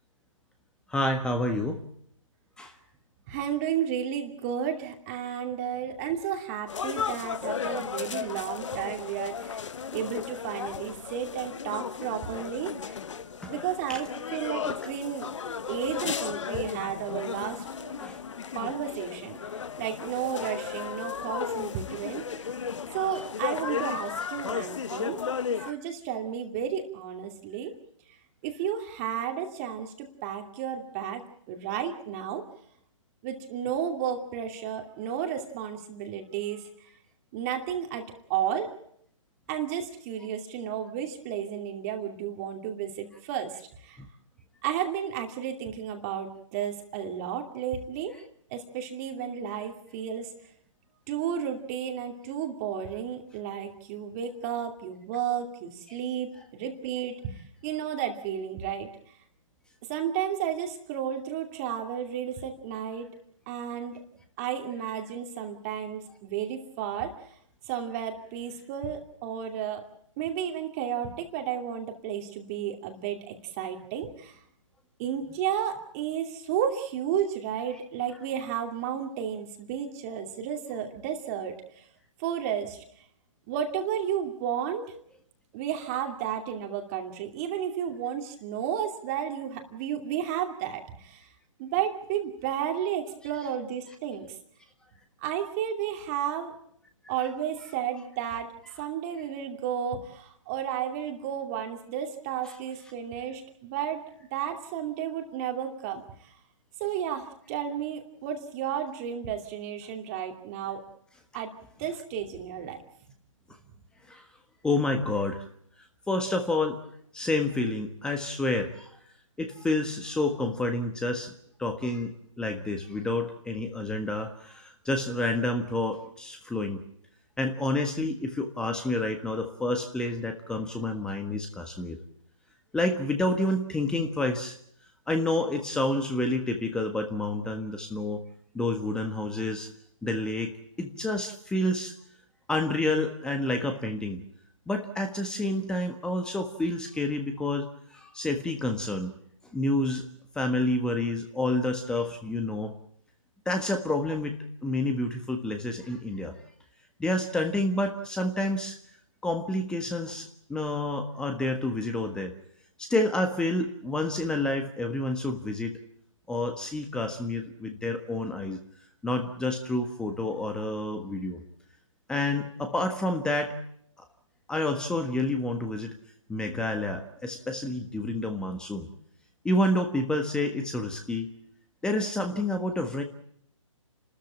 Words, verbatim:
Hi, how are you? I'm doing really good, and uh, I'm so happy that after a very long time we are able to finally sit and talk properly. Because I feel like it's been ages since we had our last conversation, like no rushing, no calls in between. So I want to ask you one thing. So just tell me very honestly, if you had a chance to pack your bag right now with no work pressure, no responsibilities, nothing at all. I'm just curious to know which place in India would you want to visit first. I have been actually thinking about this a lot lately, especially when life feels too routine and too boring. Like you wake up, you work, you sleep, repeat. You know that feeling, right? Sometimes I just scroll through travel reels at night and I imagine sometimes very far, somewhere peaceful or uh, maybe even chaotic, but I want the place to be a bit exciting. India is so huge, right? Like we have mountains, beaches, desert, desert, forest, whatever you want, we have that in our country. Even if you want snow as well, you ha- we, we have that. But we barely explore all these things. I feel we have always said that someday we will go or I will go once this task is finished, but that someday would never come. So, yeah, tell me what's your dream destination right now at this stage in your life? Oh my god. First of all, same feeling. I swear. It feels so comforting just talking like this without any agenda, just random thoughts flowing. And honestly, if you ask me right now, the first place that comes to my mind is Kashmir. Like without even thinking twice. I know it sounds really typical, but mountain, the snow, those wooden houses, the lake, it just feels unreal and like a painting. But at the same time, I also feel scary because safety concern, news, family worries, all the stuff you know. That's a problem with many beautiful places in India. They are stunting, but sometimes complications uh, are there to visit over there. Still, I feel once in a life everyone should visit or see Kashmir with their own eyes, not just through photo or a video. And apart from that, I also really want to visit Meghalaya, especially during the monsoon. Even though people say it's risky, there is something about the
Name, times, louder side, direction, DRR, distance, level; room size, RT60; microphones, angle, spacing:
voice 1, 0.9-1.8 2.6-2.7 13.4-13.5 13.9-14.0 18.0-18.2 24.2-24.3 25.6-25.7 55.9-56.0 114.1-114.2 114.6-115.4 116.1-116.8 117.1-118.9 119.4-121.3 121.6-126.8 127.4-132.0 132.7-134.6 135.1-138.2 138.5-139.7 140.0-140.5 140.8-141.9 142.5-144.2 144.7-149.2 149.5-150.1 150.3-152.7 153.4-156.4 157.0-158.8 159.2-162.3 162.8-165.8 166.3-168.6 169.0-171.4 172.1-173.6 174.5-175.9 176.3-178.9 179.4-181.3 181.8-183.0, left 2 dB, 5° left, 5 dB, 1.4 m, -29 dB
voice 2, 3.3-12.9 13.5-15.3 15.7-18.0 18.5-19.4 19.8-22.2 22.9-25.2 25.7-27.7 28.4-31.2 31.5-32.4 33.2-36.6 37.3-38.7 39.5-44.0 44.6-48.2 48.5-50.3 51.1-57.3 57.6-58.9 59.9-63.1 63.5-64.0 64.4-67.1 67.6-69.8 70.2-74.3 75.0-81.8 82.2-82.8 83.5-84.9 85.5-91.2 91.6-94.4 95.2-96.6 97.1-104.0 104.3-106.0 106.8-110.8 111.3-111.5 111.8-112.8, right 9 dB, 30° right, 4 dB, 2.6 m, -32 dB
sound 1, 6.7-25.7, left 7 dB, 65° left, 0.9 m, -34 dB
29.5 x 13.5 x 8.8 m, 0.69 s
hypercardioid pair, 145°, 17 cm